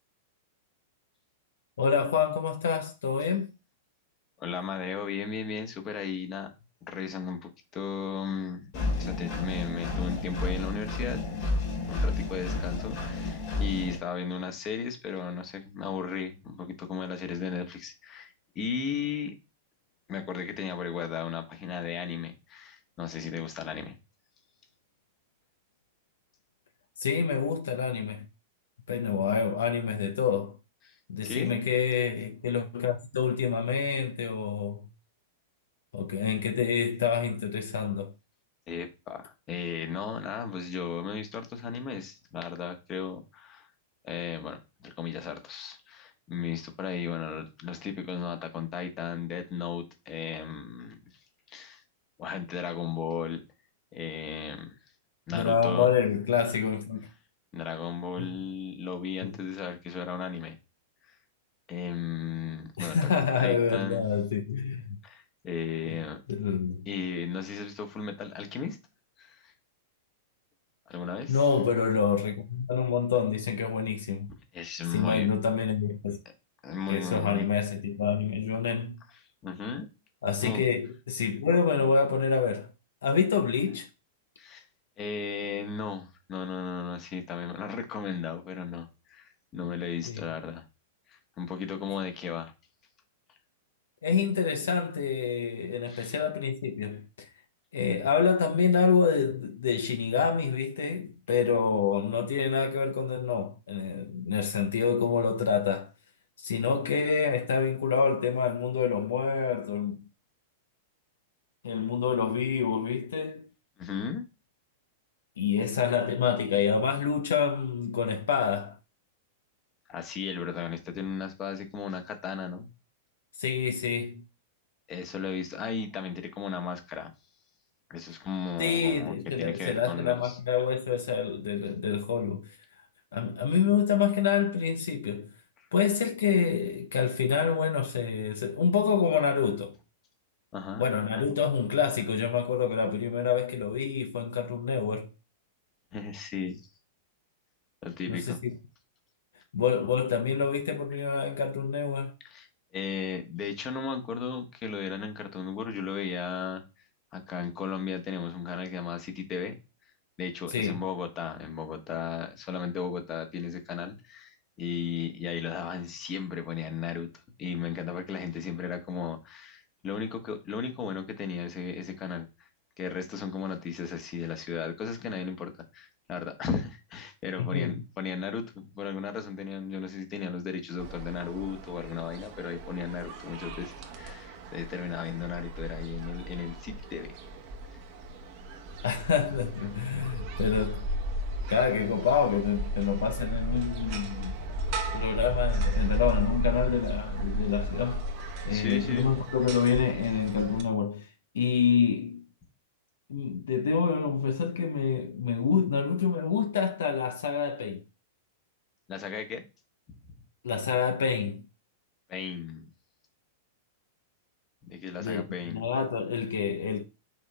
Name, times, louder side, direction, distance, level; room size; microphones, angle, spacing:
voice 1, 1.8-3.5 27.0-28.3 28.9-30.6 31.1-34.9 35.9-38.1 55.3-57.1 58.2-58.3 59.2-59.3 62.8-64.9 66.3-66.8 71.3-74.3 74.9-76.2 76.9-79.0 80.2-82.7 83.0-83.9 90.1-90.2 94.0-97.3 97.7-105.9 106.4-110.0 111.6-113.5 115.4-118.8 123.4-124.2 128.6-132.5 133.1-135.3 135.7-139.8 140.8-145.1 148.1-148.5 149.5-152.1 160.5-160.8 177.4-177.7 188.8-190.9 191.5-194.4 194.9-198.0 198.4-201.1 201.3-202.2 203.1-207.8 210.4-211.5 215.0-215.2 215.5-216.8, left 7 dB, 80° left, 0.5 m, -27 dB
voice 2, 4.4-6.5 6.9-8.7 9.0-11.2 11.9-19.4 20.1-24.0 30.8-31.0 31.2-31.6 38.7-43.7 44.0-51.2 51.5-51.8 52.2-53.4 53.9-54.8 55.3-55.9 57.5-60.6 61.1-61.2 61.7-64.0 65.0-66.2 66.8-68.8 69.2-69.5 70.9-71.4 74.5-75.3 76.6-77.5 79.4-79.9 80.4-80.7 84.4-84.7 85.0-90.7 91.1-92.5 95.9-96.1 113.8-114.2 119.9-122.7 124.9-127.1 127.9-130.4 135.6-135.7 140.5-140.8 145.9-146.7 147.8-148.4 152.2-152.5 152.7-156.6 157.1-159.5 160.2-167.1 167.4-172.5 172.8-187.1 187.7-187.8 198.5-199.1 208.9-209.5 212.1-212.7 214.7-215.7, left 7 dB, 35° left, 1.1 m, -35 dB
Engine, 8.7-14.0, left 3 dB, 55° left, 2.9 m, -31 dB
sound 1, 180.8-200.6, equal, 50° right, 1.0 m, -34 dB
6.1 x 3.8 x 2.2 m
hypercardioid pair, 110°, 0 cm